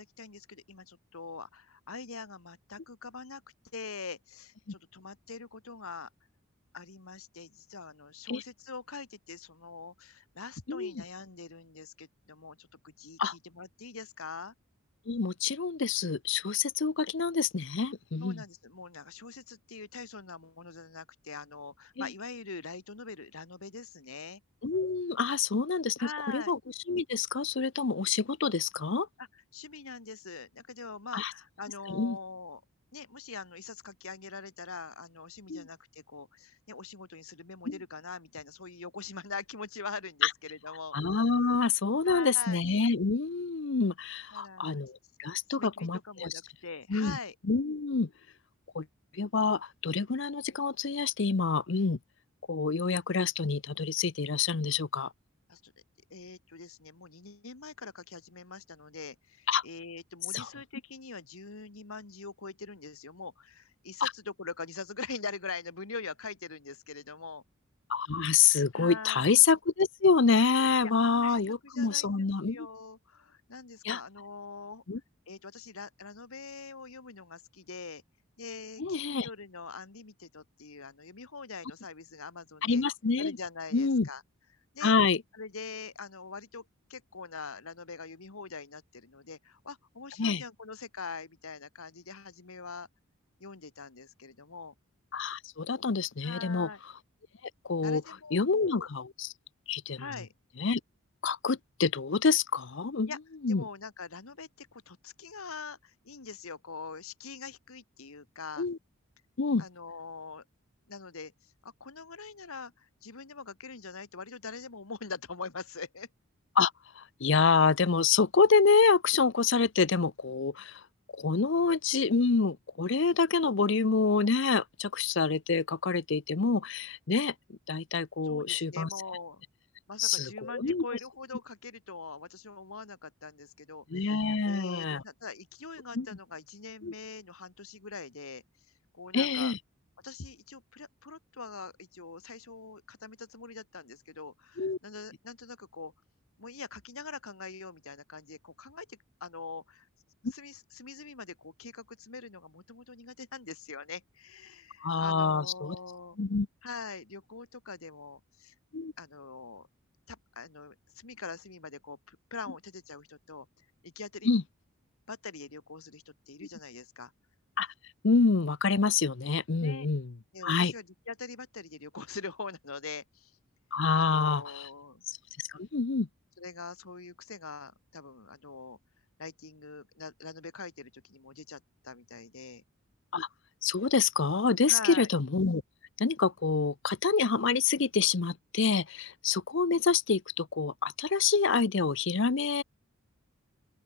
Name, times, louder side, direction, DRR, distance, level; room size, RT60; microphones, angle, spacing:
voice 1, 0.0-3.4 3.7-6.1 6.7-14.5 18.2-24.4 26.0-26.5 29.2-32.6 32.9-41.0 42.0-42.6 44.3-44.9 45.6-47.3 55.5-55.7 56.1-67.4 68.7-69.3 70.8-70.9 71.2-74.8 75.3-78.0 78.4-82.8 83.2-84.2 84.7-84.9 85.3-86.6 86.9-92.9 93.4-94.7 96.2-96.8 97.8-98.9 100.0-100.3 103.1-103.2 103.5-108.7 109.6-110.4 110.9-116.1 128.2-129.4 129.9-134.2 134.4-138.4 138.9-139.5 140.0-145.9 146.4-149.9 150.3-156.2 156.6-158.5 159.0-159.7 160.1-163.5 163.8-164.3 165.1-167.1 169.6-169.9 170.3-173.3 174.0-175.0 176.4-178.8 179.2-182.6 184.7-185.1, left 4 dB, 80° left, 1.4 m, -43 dB
voice 2, 15.1-18.4 22.0-22.1 24.6-26.0 26.3-26.6 26.9-29.1 31.1-31.3 31.9-32.2 35.5-35.7 37.7-37.8 40.2-40.3 40.9-46.3 46.9-47.2 47.5-48.1 48.7-48.8 49.1-52.0 52.5-55.1 59.5-59.6 60.3-60.5 64.0-64.1 67.9-72.7 73.8-74.0 74.9-75.0 78.8-79.3 82.6-83.4 83.7-84.1 84.8-85.2 90.2-90.4 95.1-96.7 97.6-98.0 98.3-99.3 99.7-100.0 100.6-100.8 101.2-103.1 103.4-103.6 108.6-108.8 109.4-109.6 116.6-116.7 117.0-120.8 121.1-127.3 127.7-129.2 130.0-130.8 133.9-135.0 135.9-136.1 136.8-136.9 139.1-139.6 144.6-144.8 154.8-155.8 156.2-156.5 158.7-158.9 164.2-164.4 167.6-167.7 168.0-170.1 170.4-170.7 173.7-174.7 175.5-176.1 183.1-183.3 183.6-185.6 186.0-192.6, left 5 dB, 55° left, 0.7 m, -27 dB
open air
head